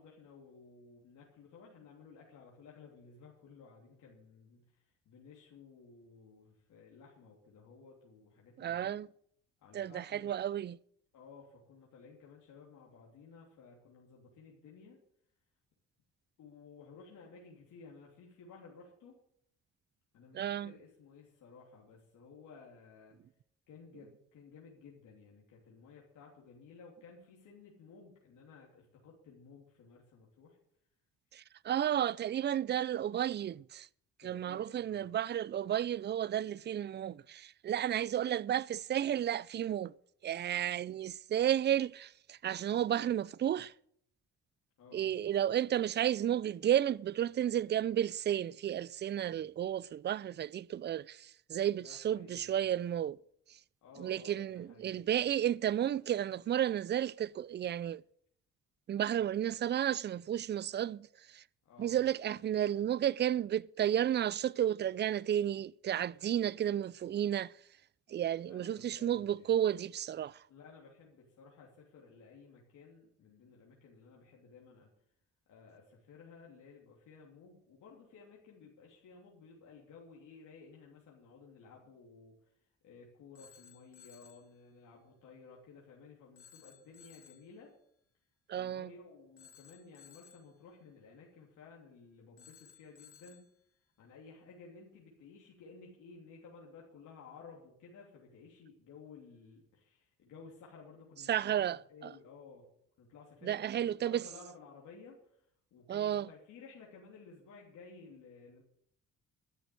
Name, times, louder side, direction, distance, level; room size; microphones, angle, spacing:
voice 1, 0.0-9.0 9.6-10.4 11.1-15.0 16.4-19.2 20.1-23.2 23.7-30.6 34.2-35.1 44.8-45.2 51.8-53.0 53.8-55.1 61.6-62.0 68.5-69.7 70.5-74.9 75.5-82.5 82.8-87.7 88.5-93.5 94.0-102.7 103.0-108.6, left 4 dB, 80° left, 3.1 m, -56 dB
voice 2, 8.6-9.1 9.7-10.8 20.3-20.7 31.3-33.9 34.2-39.9 40.2-43.7 44.9-53.2 53.5-53.6 54.0-58.0 58.9-61.4 61.8-67.5 68.1-70.4 88.5-88.9 101.3-101.8 102.0-102.1 103.4-104.2 105.9-106.3, right 10 dB, 35° right, 0.4 m, -32 dB
Telephone, 83.4-84.5 86.4-87.5 89.4-90.5 92.4-93.5, left 7 dB, 45° left, 1.3 m, -59 dB
12.5 x 6.8 x 9.1 m
cardioid pair, 90°, 30 cm